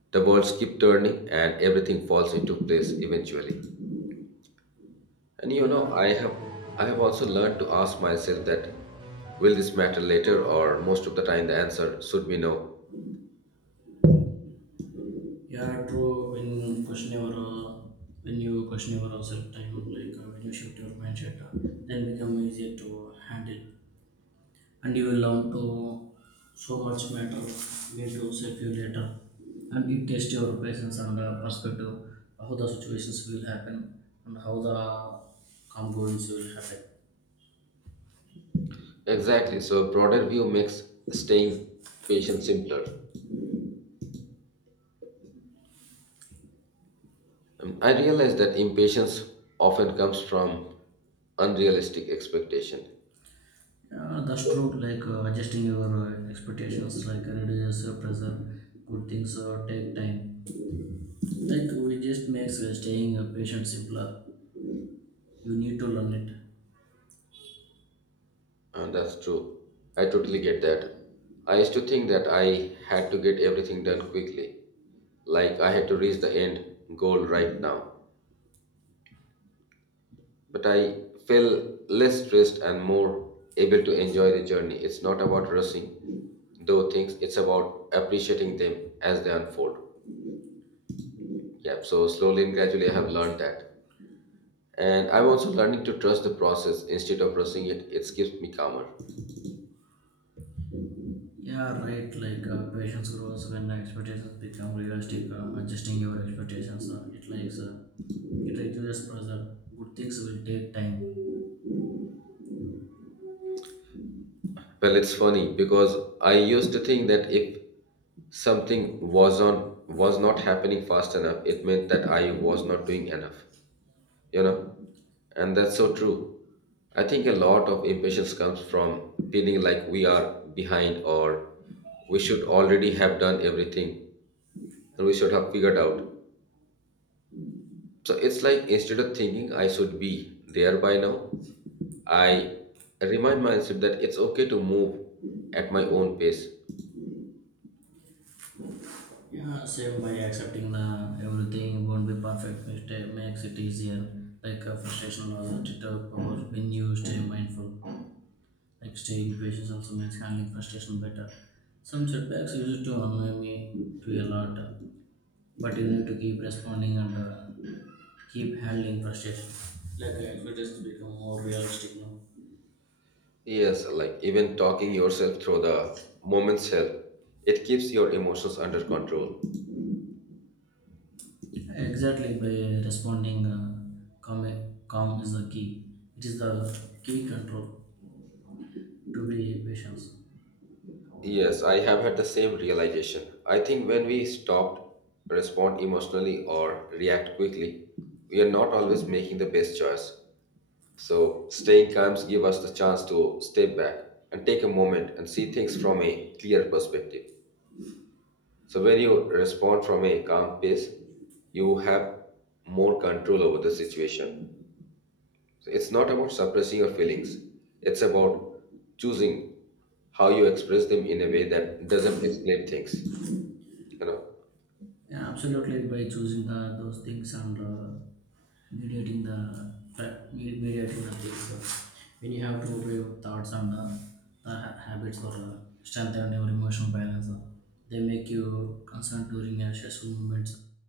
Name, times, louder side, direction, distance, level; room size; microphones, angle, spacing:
voice 1, 0.1-4.2 5.4-6.3 6.8-8.7 9.4-12.6 12.9-13.2 13.9-14.5 14.9-15.4 15.6-16.0 19.9-20.2 21.6-21.7 29.5-29.7 38.5-38.6 39.1-40.8 41.1-41.6 42.1-42.8 43.2-43.8 47.6-49.2 49.6-50.6 51.4-52.8 54.4-54.5 56.7-57.3 58.9-59.0 59.8-60.0 60.5-61.7 64.6-64.9 68.7-69.4 70.0-70.9 71.5-74.5 75.3-76.6 76.9-77.8 80.5-80.9 81.3-81.6 81.9-83.2 83.6-86.2 86.7-88.8 89.0-89.7 90.0-90.6 91.0-93.6 94.8-98.8 99.4-99.5 100.7-101.2 102.4-102.6 105.1-105.7 106.6-107.7 108.1-108.7 111.0-112.1 112.4-112.8 113.2-113.7 113.9-114.2 114.8-117.5 118.3-123.3 124.3-124.7 125.4-126.2 126.9-131.4 132.1-133.9 134.5-134.7 135.0-136.1 137.3-137.8 138.0-140.2 140.5-141.2 142.1-142.5 143.0-145.0 145.2-146.5 146.9-147.3 148.6-148.8 149.3-149.4 163.7-164.2 165.8-166.0 167.6-167.8 172.4-172.5 173.5-175.9 176.2-176.9 177.5-179.3 179.6-180.0 180.3-180.4 181.5-181.9 188.7-189.3 189.9-190.1 190.8-194.8 195.3-197.7 198.3-200.1 201.0-204.0 204.3-207.1 207.7-207.9 208.7-210.9 211.2-211.3 211.5-212.1 212.7-214.3 215.7-217.4 217.8-218.5 219.0-219.4 220.1-223.5 223.7-224.2, right 1 dB, 60° right, 1.3 m, -24 dB
voice 2, 5.6-6.0 15.5-17.9 18.2-21.6 21.9-23.7 24.8-29.2 29.7-33.9 34.2-36.9 41.9-42.3 45.3-45.5 45.8-46.0 47.7-47.8 53.2-53.6 53.9-60.5 61.5-64.3 65.4-66.4 67.3-67.7 74.8-74.9 101.4-107.8 108.5-111.2 131.8-132.1 148.0-158.2 158.8-161.5 161.8-164.8 165.6-172.2 181.1-181.3 181.7-184.0 184.2-188.8 189.1-190.2 191.1-191.6 207.8-207.9 214.2-214.5 222.0-222.2 223.1-223.3 225.1-228.1 228.7-234.1 234.4-237.5 237.9-240.6, right 3 dB, 80° right, 0.8 m, -32 dB
sound 1, 5.7-12.2, right 1 dB, 25° right, 1.8 m, -42 dB
6.9 x 6.3 x 6.4 m
head